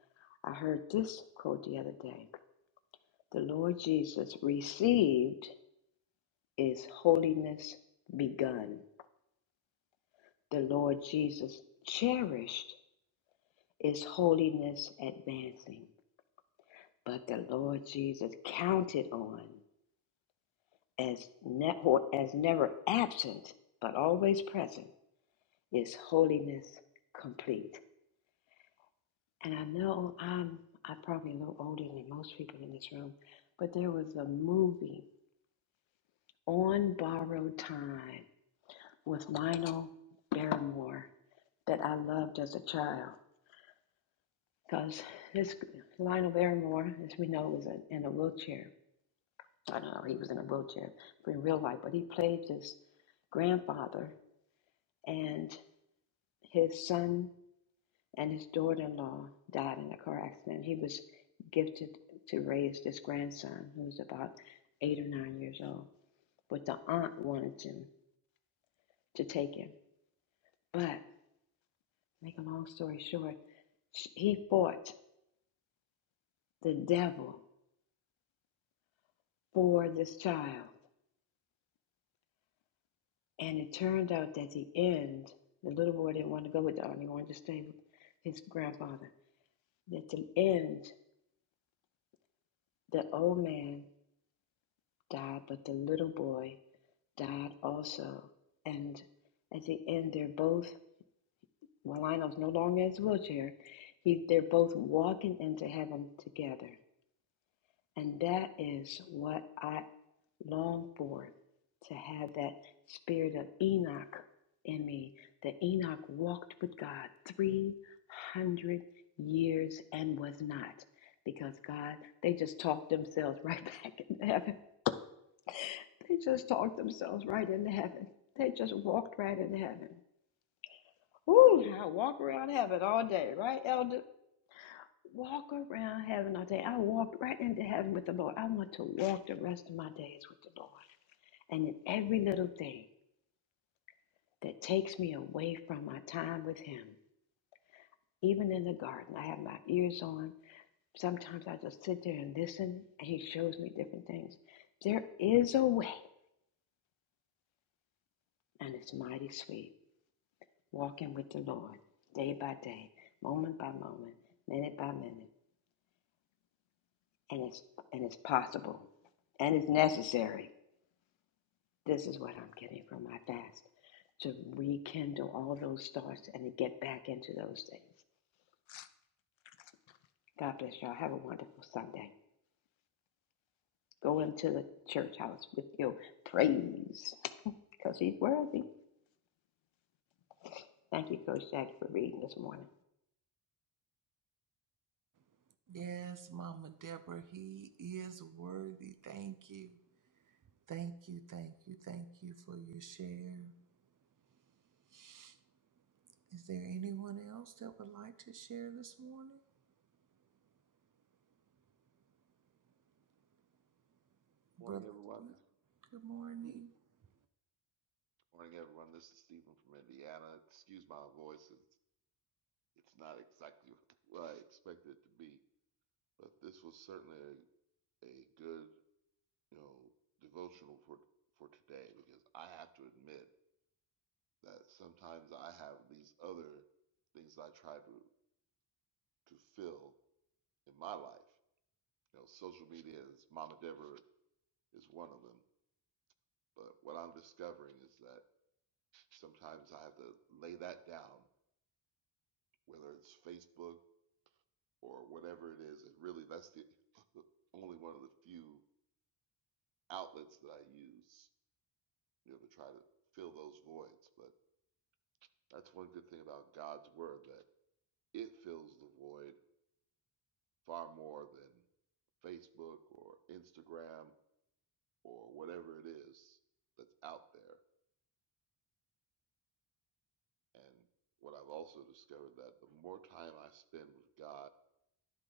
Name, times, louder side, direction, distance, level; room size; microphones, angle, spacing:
voice 1, 0.4-2.3 3.3-5.5 6.6-7.8 8.1-8.8 10.5-12.6 13.8-15.9 16.7-19.6 21.0-23.5 23.8-24.9 25.7-26.8 27.1-27.7 29.4-35.0 36.5-38.2 38.7-39.9 40.3-41.1 41.7-43.2 44.7-48.7 49.7-52.7 53.3-54.1 55.0-55.6 56.5-57.3 58.2-61.0 61.4-65.9 66.5-67.9 69.1-69.7 70.7-71.0 72.2-73.3 73.9-74.9 76.6-77.4 79.5-80.7 83.4-85.3 85.6-87.7 88.2-89.1 89.9-90.9 92.9-93.8 95.1-96.5 97.2-98.3 98.6-99.0 99.5-100.8 101.8-106.1 106.4-106.8 108.0-109.8 110.4-111.3 111.8-112.5 112.9-114.2 114.6-118.8 119.2-120.7 121.0-124.5 124.8-124.9 125.5-128.1 128.4-129.9 130.7-130.8 131.3-134.0 134.5-140.9 141.5-142.9 144.4-146.9 147.7-147.8 148.2-150.6 150.9-156.0 158.6-159.7 160.7-161.8 162.1-164.1 164.5-165.3 167.3-167.6 167.9-168.9 169.4-170.5 171.9-173.5 174.2-177.8 178.7-178.9 180.4-182.1 184.0-187.5 187.8-188.6 190.4-190.7 190.9-192.7, left 12 dB, 75° left, 0.7 m, -35 dB
voice 2, 195.7-209.4 210.1-210.6 210.9-212.2 212.7-213.0 213.4-213.5 213.9-214.0 214.3-214.9 215.2-215.3 215.8-216.7, right 8 dB, 45° right, 0.8 m, -47 dB
voice 3, 214.6-215.4 216.4-216.6 218.3-221.6 222.9-223.8 224.1-225.4 226.2-227.5 228.0-228.7 229.5-229.9 230.2-231.0 231.4-233.3 234.4-236.6 237.1-238.1 239.3-239.9 240.7-241.2 242.1-244.0 244.7-245.4 246.6-248.2 248.9-251.3 252.7-253.8 254.8-256.7 256.9-257.3 257.5-258.6 259.9-261.3 262.3-262.8 263.1-264.3 265.5-267.4 268.1-269.4 270.7-271.6 272.2-274.1 275.0-276.4 276.8-277.6 280.5-280.9 281.2-284.5, right 10 dB, 70° right, 0.8 m, -51 dB
11.5 x 7.8 x 3.9 m
cardioid pair, 95°, 46 cm